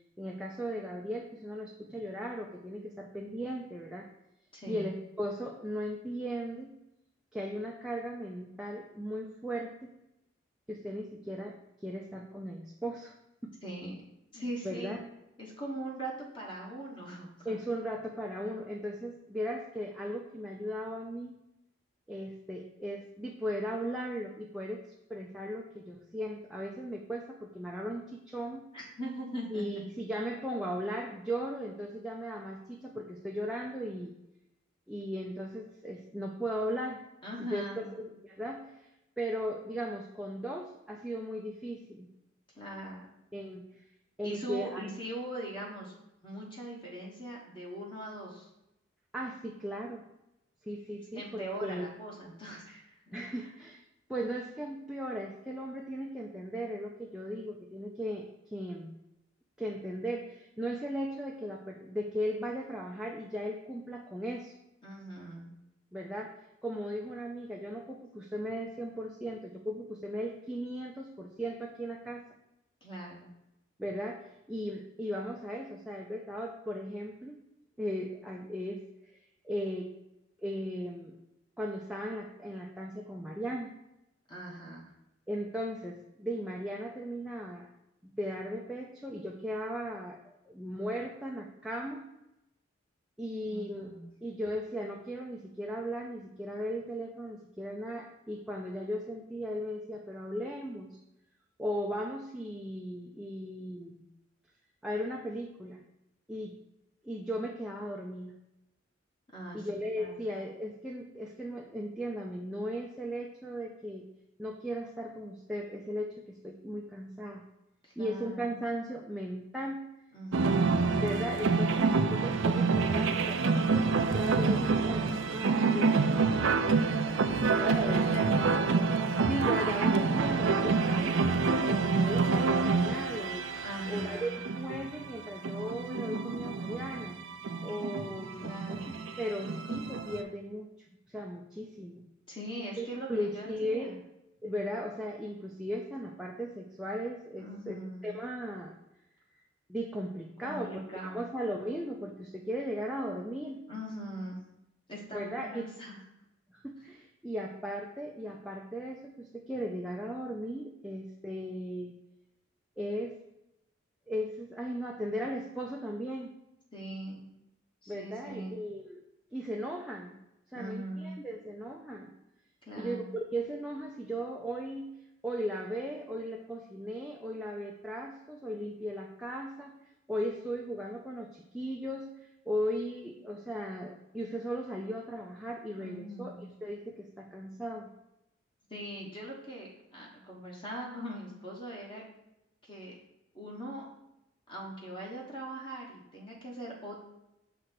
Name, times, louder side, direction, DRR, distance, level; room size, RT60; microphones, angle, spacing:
voice 1, 0.2-4.0 4.7-6.7 7.3-9.9 10.7-11.5 11.8-13.1 13.4-13.5 14.6-15.0 17.4-21.3 22.1-24.8 25.1-28.7 29.5-34.1 34.9-37.0 37.4-37.6 38.0-38.8 39.2-42.1 43.3-43.6 44.2-44.9 49.1-50.0 50.6-51.9 53.1-53.8 54.1-59.0 59.6-64.5 65.9-66.3 66.6-72.2 73.8-77.3 77.8-78.8 79.1-79.9 80.4-81.2 81.6-83.7 85.3-87.7 88.0-92.0 93.2-93.9 94.2-101.0 101.6-104.0 104.8-105.8 106.3-106.6 107.0-108.3 109.5-114.0 114.4-117.4 118.0-119.8 121.0-126.0 127.4-128.2 129.3-133.4 133.9-137.2 137.6-138.5 139.2-140.7 141.1-142.0 142.8-144.0 144.4-148.7 149.7-153.6 155.1-155.7 156.5-161.9 162.8-163.1 164.1-166.3 167.9-169.0 169.3-170.2 170.5-172.1 172.8-174.9 175.2-179.8 180.1-186.3 186.6-187.9, equal, 5° right, -2 dB, 0.4 m, -37 dB
voice 2, 4.5-4.9 13.6-14.0 14.3-15.0 15.4-17.6 28.7-29.8 37.2-38.0 42.5-43.1 44.2-45.9 46.2-48.5 51.1-53.1 64.8-65.5 72.8-73.3 84.3-84.9 93.5-94.1 109.3-110.3 117.8-118.6 120.1-120.6 127.9-128.9 129.3-129.4 133.6-134.4 138.4-138.9 142.3-144.0 147.4-148.2 150.4-151.3 153.7-154.4 154.9-156.0 166.7-167.3 167.8-168.6 170.5-171.2 172.6-173.1 185.8-186.5 188.7-192.0 192.6-192.9 193.3-193.9 194.5-197.0, right 1 dB, 25° left, -3 dB, 1.2 m, -41 dB
sound 1, 120.3-140.2, right 4 dB, 70° right, 0.4 m, -28 dB
6.3 x 3.3 x 5.9 m, 0.89 s
head